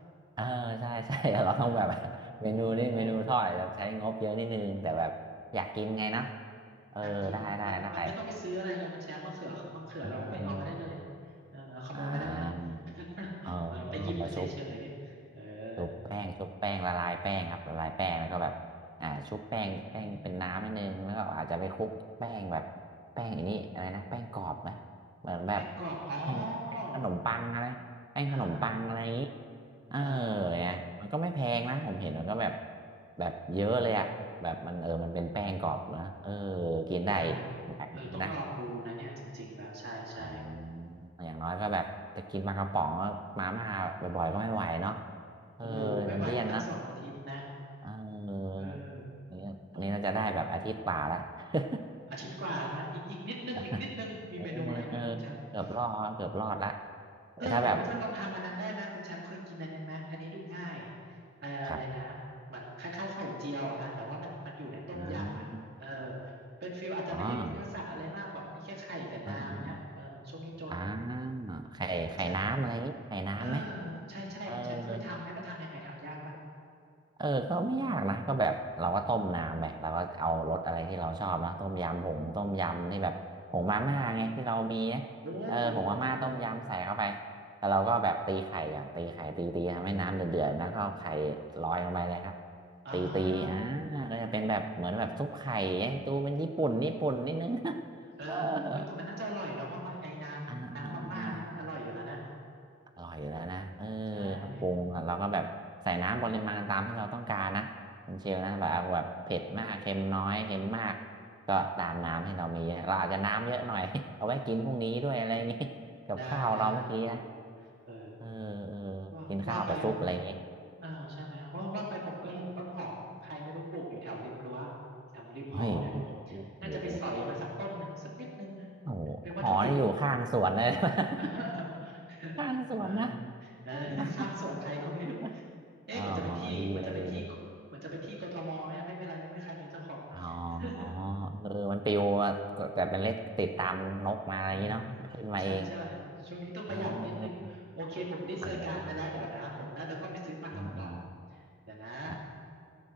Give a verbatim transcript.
เออใช่ใช่เราต้องแบบเมนูนี้เมนูทอดอาจจะใช้งบเยอะนิดนึงแต่แบบอยากกินไงเนาะเออได้ได้ได้ไม่ต้องไปซื้ออะไรไงคุณแชมป์มะเขือมะเขือเอเราไปเอามาได้เลอยเออขอ่โมยมาได้เลย าเออ เออไปยิ้มเฉก็ชุบยๆเออชุบแป้งชุบแป้งละลายแป้งครับละลายแป้งแล้วก็แบบอ่าชุบแป้งแป้งเป็นน้ำนิดนึงแล้วก็อาจจะไปคลุกแป้งแบบแป้งอันนี้อะไรนะแป้งกรอบนะเหมือนแบบแป้งกรอบอ๋อแป้งแป้งขนมปังอะไรแป้งขนมปังอะไรอย่างนี้เอออ่าเนี่ยมันก็ไม่แพงนะผมเห็นมันก็แบบแบบเยอะเลยอะแบบมันเออมันเป็นแป้งกรอบนะเออกินได้แบบเออต้องนะ ลองดูนะเนี่ยจริงๆแล้วใช่ใช่อย่างน้อยก็แบบจะกินปลากระป๋องมาม่าบ่อยๆก็ไม่ไหวเนาะเออโอ้โหไม่ไหวมันเลี่ยนนะแล้วนะสองอาทิตย์นะเอออนี่อันนี้เราจะได้แบบอาทิตย์ป่าละ อาทิตย์กว่านะอีกอีกนิดนึงอีกนิดนึงมีเมนูอะไรเอออีกคุณแชมป์เกือบรอดเกือบรอดละแต่เนี่ยถ้าแบบถ้าเราทำอันนั้นได้นะคุณแชมป์เคยกินอันนี้ไหมอันนี้ดูง่ายเอ่ออะไรนะครับเหมือนคล้ายๆไข่เจียวอะนะแต่ว่ามันมันอยู่ในต้มอ่ยำอ่ะาเออเป็นฟิลอาจจะอ๋อไม่ได้มีเนื้อสัตว์อะไรมากแบบมีแค่ไข่กับน้ำเนี่ยเออช่วงนี้จนอ่าไงไข่ไข่น้ำอะไรนี้ไข่เออน้ำไหมใช่ใช่เออ คุณแชมป์เคยทำไหมมันทำยังไงทำยากปะเออก็ไม่ยากนะก็แบบเราก็ต้มน้ำแบบเราก็เอารสอะไรที่เราชอบนะต้มยำผงต้มยำที่แบบผงมาม่าไงที่เรามีนะรู้เออผงมาม่าต้มยำใส่เข้าไปแล้วเราก็แบบตีไข่อ่ะตีไข่ตีตีทำให้น้ำเดือดๆแล้วก็เอาไข่ลอยลงไปเลยครับอ่ตีตีอ่าาก็จะเป็นแบบเหมือนแบบซุปไข่ตูเป็นญี่ปุ่นญี่ปุ่นนิดนึง เออ เอเฮ้ยแต่อมันน่าจะอร่อยแล้วว่ามันไอ้น้อ่าำอ่าน้ำมาม่าอ่า มันอร่อยอยู่แล้วนะอร่อยอยู่แล้วนะเออใช่ปรุงเราก็แบบใส่น้ำปริมาณตามที่เราต้องการนะคุณเชลนะแบบเอาแบบเผ็ดมากเค็มน้อยเค็มมากก็ตามน้ำที่เรามีเราอาจจะน้ำเยอะหน่อยเอาไว้กินพรุ่งนี้ด้วยอะไรอย่างนี้กับได้ข้าวเราได้เมื่อกี้นะเออเออเออว่ากินข้าว่าไปวกับซุปอะไรอย่างนี้อ่าใช่ไหมเพราะว่าไปผมก็เห็นต้นหอมใครไม่รู้ปลูกอยู่แถวริมรั้วแถวริมหอเฮ้ยเนี่ยโอ้น่าจะไปสอยมาสักต้นหนึ่งสักนิดนึงนะโอ้โหเป็นวัตถุดิบ หอนี่อยู่ข้างสวนเลย ข้างสวเออนนะเออข้างสวนใครก็ไม่รู้เอ๊ะอ๋อเหมือนจะเป็นที่ดีเหมือนจะเป็นที่เลย เหมือนจะเป็นที่กทมเนี่ยไม่เป็นไรไม่มีใครเป็นเจ้าของ อ๋อเออมันปิวอะแต่เป็นเล็กติดตามนกมาอะไรอย่างนี้เนาะขึ้นมาเองใช่ใช่ช่วงนี้ต้องปเอระหยัดนิดนึงอโอเคผมได้เซอร์การไปแล้วเดี๋ยวนะผมน่าจะต้องไปซื้อปลากระป๋องเดี๋ยวนะ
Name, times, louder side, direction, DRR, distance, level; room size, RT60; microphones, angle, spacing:
voice 1, 0.4-2.1 2.4-5.2 5.5-6.3 6.9-8.1 10.0-11.0 11.9-12.8 13.5-14.5 15.8-18.6 19.0-22.7 23.2-24.8 25.2-25.7 26.3-26.5 26.9-27.8 28.2-29.3 29.9-32.6 33.2-37.4 37.7-38.3 40.2-45.0 45.6-46.7 47.8-48.8 49.3-51.8 53.5-53.8 54.4-55.2 55.5-56.8 57.4-57.8 61.7-61.8 65.0-65.6 67.1-67.6 69.3-69.8 70.7-73.6 74.5-75.1 77.2-83.2 83.5-85.1 85.5-87.2 87.6-92.3 92.9-97.8 98.3-98.9 100.5-101.5 103.0-105.5 105.8-107.7 108.1-111.0 111.5-115.7 116.1-117.2 118.2-120.4 125.5-126.0 126.3-127.0 128.9-131.2 132.4-133.2 133.7-134.3 135.1-135.3 135.9-137.3 140.1-145.7 146.7-147.5 148.4-149.0 150.5-151.1 152.1-152.2, right 2 dB, 20° right, 8 dB, 0.6 m, -33 dB
voice 2, 2.5-3.1 7.0-11.0 11.5-12.5 12.9-15.9 19.7-20.6 25.6-27.0 28.3-28.8 30.0-30.4 37.0-37.6 37.9-40.4 44.0-44.2 45.6-47.4 48.6-49.1 49.7-49.9 50.1-50.3 52.2-55.4 57.4-62.2 62.5-65.5 65.8-66.3 66.6-70.9 71.9-72.4 73.4-76.3 85.2-86.4 92.8-93.6 98.2-102.2 104.1-104.6 108.7-108.9 109.4-109.5 116.1-117.3 117.9-118.3 119.1-120.0 120.8-124.7 125.1-128.7 129.2-129.7 131.2-132.3 132.8-133.2 133.6-135.4 135.9-137.4 137.7-140.9 144.5-145.0 145.4-150.9 151.3-152.2, right 1 dB, 55° right, -3 dB, 2.6 m, -39 dB
17.0 x 6.3 x 6.4 m, 2.4 s
head